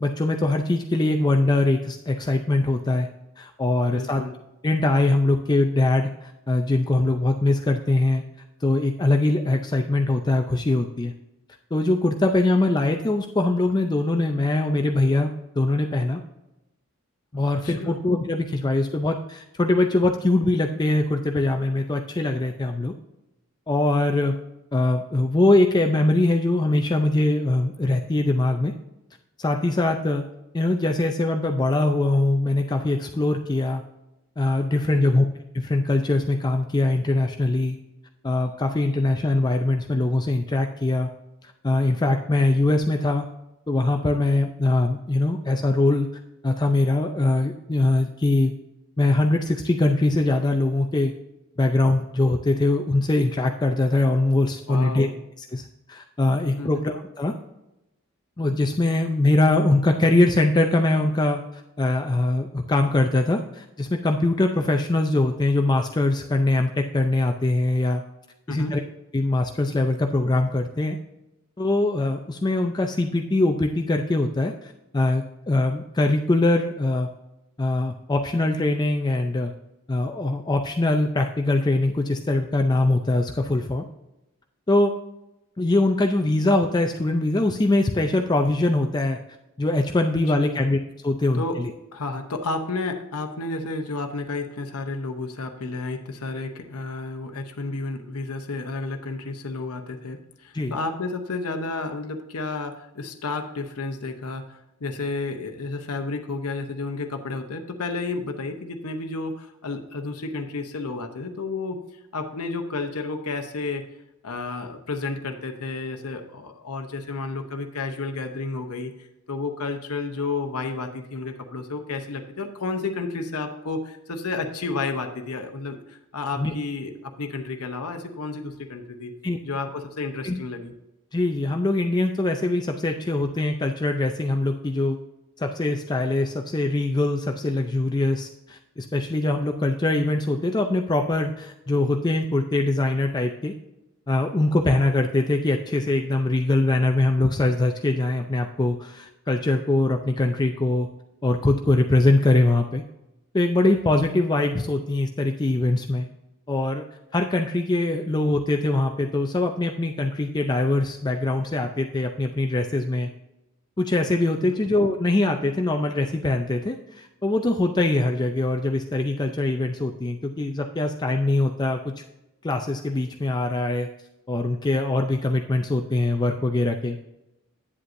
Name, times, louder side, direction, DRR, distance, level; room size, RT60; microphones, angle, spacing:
voice 1, 0.0-3.1 3.4-4.2 4.6-8.2 8.6-11.1 11.7-16.2 17.3-22.9 23.7-24.3 24.7-28.7 29.4-30.2 30.5-33.8 34.4-35.2 35.5-37.8 38.2-41.1 41.4-43.2 43.7-46.1 46.4-48.5 49.0-51.1 51.6-55.1 55.4-57.3 58.4-68.0 68.5-68.8 69.1-71.0 71.6-77.1 77.6-79.5 79.9-83.8 84.7-84.9 85.6-89.2 89.6-91.7 100.5-100.7 126.4-126.5 129.2-129.4 130.2-130.4 131.1-135.0 135.4-143.5 144.1-150.9 151.2-152.8 153.3-156.1 156.5-156.8 157.1-163.1 163.8-171.9 172.4-173.9 174.3-177.0, left 2 dB, 20° left, 4 dB, 0.4 m, -22 dB
voice 2, 3.9-4.3 17.3-18.0 34.9-35.2 54.7-55.1 56.6-56.8 68.5-68.7 90.4-90.6 91.3-91.6 91.9-111.8 112.1-113.8 114.2-118.9 119.3-129.1 129.4-130.7 164.4-164.6, left 3 dB, 85° left, 5 dB, 0.8 m, -31 dB
9.8 x 7.8 x 2.6 m, 0.91 s
head